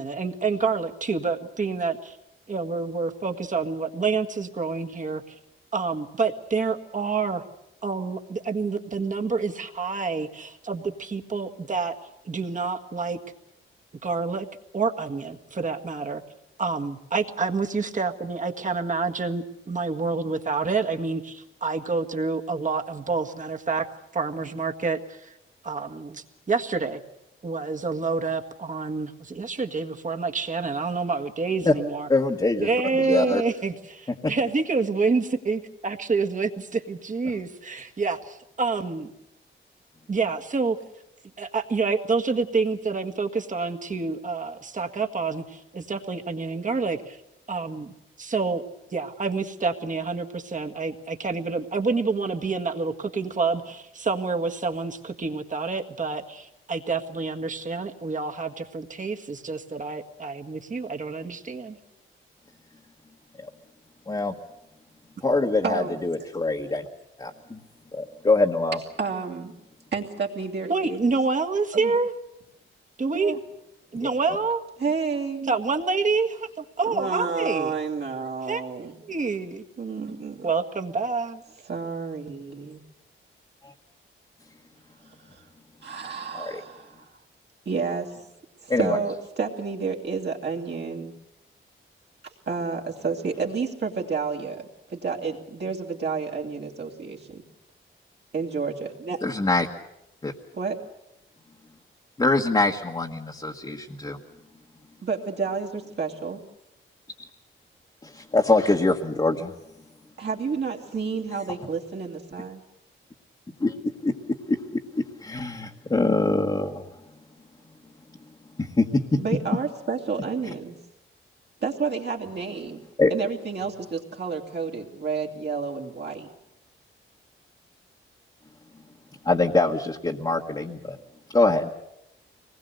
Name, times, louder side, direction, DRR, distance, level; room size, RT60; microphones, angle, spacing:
voice 1, 0.0-2.2 2.5-5.3 5.7-7.4 7.8-11.9 12.2-13.2 14.0-14.4 14.7-16.2 16.6-23.9 24.1-25.3 25.6-27.0 27.4-32.1 32.6-39.1 40.1-40.8 41.4-47.2 47.5-47.9 48.2-48.6 48.9-61.8 70.7-72.1 73.0-73.3 73.9-74.6 75.5-77.7 78.5-78.6 79.0-79.6 80.4-81.4, right 4 dB, 35° right, 5 dB, 1.8 m, -27 dB
voice 2, 32.1-32.7 33.0-33.4 63.4-63.5 64.1-64.4 65.2-66.9 67.2-67.6 67.9-68.8 83.6-83.7 86.3-86.6 88.7-89.0 99.2-99.7 100.2-100.3 102.2-104.2 108.0-109.5 113.6-113.7 114.0-116.8 118.6-119.2 123.0-123.1 129.2-131.0 131.3-131.7, left 2 dB, 20° left, 0 dB, 1.5 m, -24 dB
voice 3, 69.0-69.5 69.9-71.0 71.7-71.9 73.1-73.4 74.8-75.5 76.9-79.0 79.8-80.5 81.6-82.8 85.3-85.4 85.8-87.1 87.7-88.3 88.6-91.1 92.2-97.4 98.3-99.2 100.5-100.8 105.0-106.4 110.2-112.6 119.2-120.8 121.6-122.8 123.1-126.3, right 5 dB, 55° right, -1 dB, 2.7 m, -30 dB
25.5 x 20.0 x 8.0 m, 0.86 s
wide cardioid pair, 140°, 21 cm